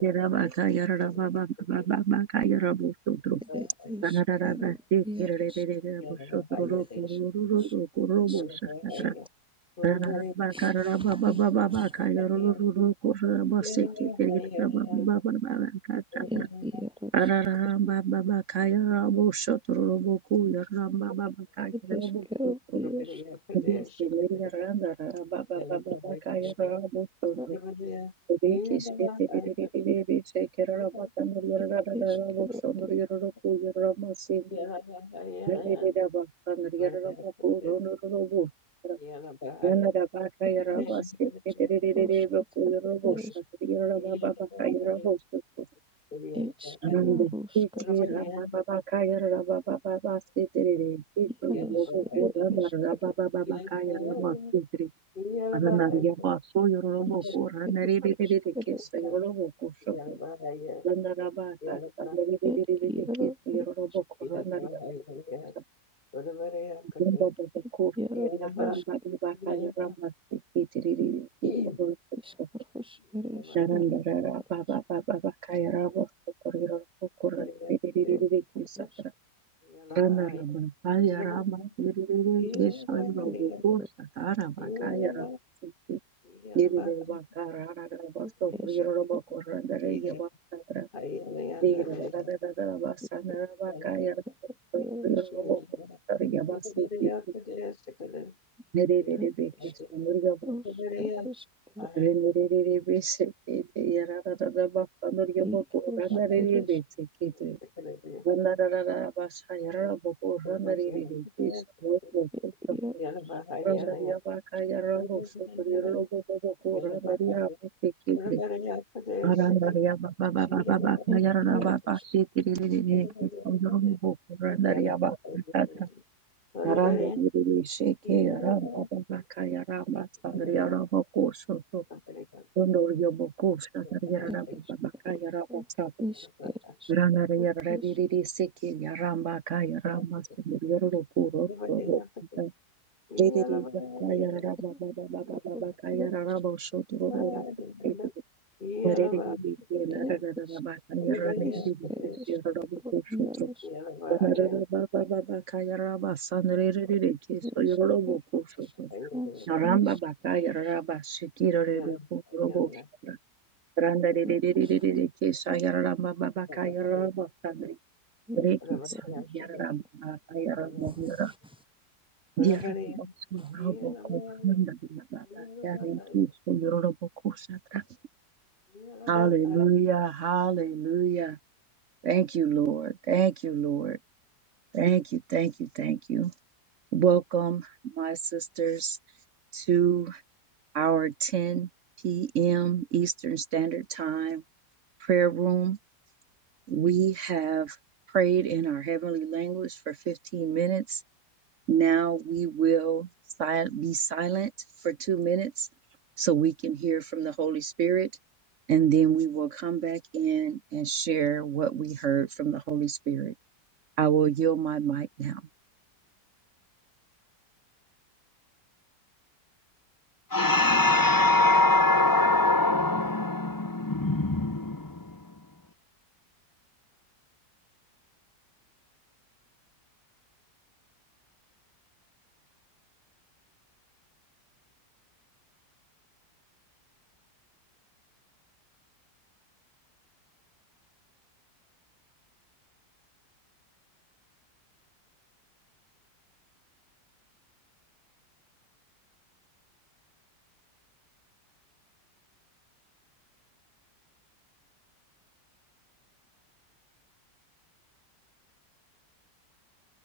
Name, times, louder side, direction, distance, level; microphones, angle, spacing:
voice 1, 0.0-3.4 4.0-6.0 6.3-9.1 9.8-16.3 17.1-22.2 23.5-27.4 28.3-34.4 35.5-38.5 38.8-39.0 39.6-43.1 43.6-45.4 46.8-54.9 55.5-58.5 58.9-60.2 60.8-62.8 63.2-63.9 64.3-64.8 67.0-67.5 67.8-67.9 68.6-71.5 71.8-71.9 73.6-76.1 76.4-76.8 77.2-78.8 80.0-83.8 84.2-85.3 85.9-86.0 86.5-90.9 91.6-94.2 94.7-95.6 96.1-97.1 98.7-99.5 99.9-100.4 102.0-105.6 106.0-106.8 107.2-107.6 108.2-112.3 113.6-115.2 115.6-117.5 117.8-118.4 119.2-125.9 126.6-131.8 132.6-134.4 134.8-135.4 135.8-135.9 136.9-142.0 142.4-142.5 143.2-143.6 144.0-147.4 147.8-148.0 148.8-151.7 152.3-152.7 152.9-153.0 154.1-158.9 159.5-162.7 163.0-163.2 163.8-167.8 168.4-168.6 169.3-171.3 172.4-173.1 173.3-176.9 177.2-177.8 179.1-181.4 182.0-184.0 184.7-186.3 186.9-189.0 189.5-190.2 190.7-191.7 192.0-194.4 195.0-195.8 196.7-197.8 198.1-201.0 201.7-203.1 203.4-204.5 204.8-205.7 206.2-208.1 208.7-213.3 214.0-215.4, right 8 dB, 60° right, 0.9 m, -28 dB
voice 2, 1.0-1.3 1.8-1.9 3.5-3.9 6.0-7.0 8.3-9.3 9.8-10.3 10.6-10.7 12.0-12.6 13.5-15.1 16.1-16.6 23.0-24.0 24.3-24.5 25.5-26.7 27.5-28.1 28.5-29.7 30.7-31.1 34.5-35.9 36.8-37.2 37.6-37.7 39.0-39.9 40.7-41.7 43.1-43.2 43.9-45.1 46.1-47.1 47.8-48.6 51.5-52.2 53.5-54.5 55.1-56.1 57.0-57.3 59.0-59.2 59.9-60.9 61.6-62.2 64.2-65.6 66.1-67.3 68.1-68.8 69.3-70.0 71.4-71.8 73.5-73.6 77.4-77.7 78.0-78.2 79.6-80.4 81.1-81.4 82.4-83.6 84.6-85.4 86.2-87.2 88.4-88.5 88.8-88.9 89.8-90.2 90.9-92.3 93.7-94.2 95.3-96.0 96.5-98.3 99.0-99.2 99.6-99.9 100.6-101.3 101.8-102.1 106.1-106.6 107.8-108.2 109.8-109.9 110.4-111.1 111.4-111.6 112.0-112.2 113.0-114.2 114.9-116.1 116.7-117.6 118.1-119.7 120.5-121.1 121.6-121.7 122.9-124.0 124.6-125.4 125.7-125.9 126.5-127.2 128.0-128.9 130.3-130.7 131.9-132.5 133.8-134.3 136.4-136.5 139.8-140.0 141.5-142.4 143.1-144.5 147.1-148.1 148.6-149.4 149.7-150.2 151.0-151.7 152.0-152.2 153.6-154.6 158.9-159.4 161.7-162.9 164.1-164.2 166.5-167.1 168.6-169.6 170.4-170.8 172.4-173.1 173.6-174.6 175.3-176.2 178.7-179.6, left 4 dB, 30° left, 1.4 m, -38 dB
voice 3, 3.4-5.6 6.6-6.7 7.1-7.2 7.5-7.7 8.2-8.4 8.9-9.0 10.5-12.0 13.8-13.9 16.3-17.3 21.7-23.2 26.4-26.5 27.4-27.5 31.6-31.7 31.9-32.9 40.4-41.0 41.9-42.2 42.6-42.7 43.0-43.4 46.3-48.2 51.2-53.1 57.0-57.4 57.7-57.8 58.2-58.8 62.4-64.0 68.0-68.3 68.5-68.8 72.2-74.0 74.7-74.8 78.1-78.2 78.8-79.0 82.4-82.8 83.2-83.4 83.7-83.9 88.2-88.8 89.1-89.2 93.3-93.4 94.3-94.4 94.7-95.3 99.2-99.3 99.6-100.0 100.4-100.6 101.0-101.4 101.8-101.9 105.4-106.8 112.3-112.4 112.7-113.0 121.1-122.0 130.5-130.6 134.3-134.6 135.1-135.2 135.5-135.7 136.0-136.9 137.4-138.0 144.7-144.8 145.3-145.7 145.9-146.1 149.9-150.1 150.5-150.6 151.4-152.4 152.8-153.7 157.4-157.8 158.1-158.7 159.1-160.0 160.6-160.7 164.2-164.9 165.5-165.6 168.3-168.5 168.9-169.0 170.8-171.6 172.4-172.7 173.3-173.6, equal, 5° right, 7.9 m, -38 dB
sound 1, 220.3-225.1, left 2 dB, 15° left, 1.0 m, -23 dB
omnidirectional pair, 2.0 m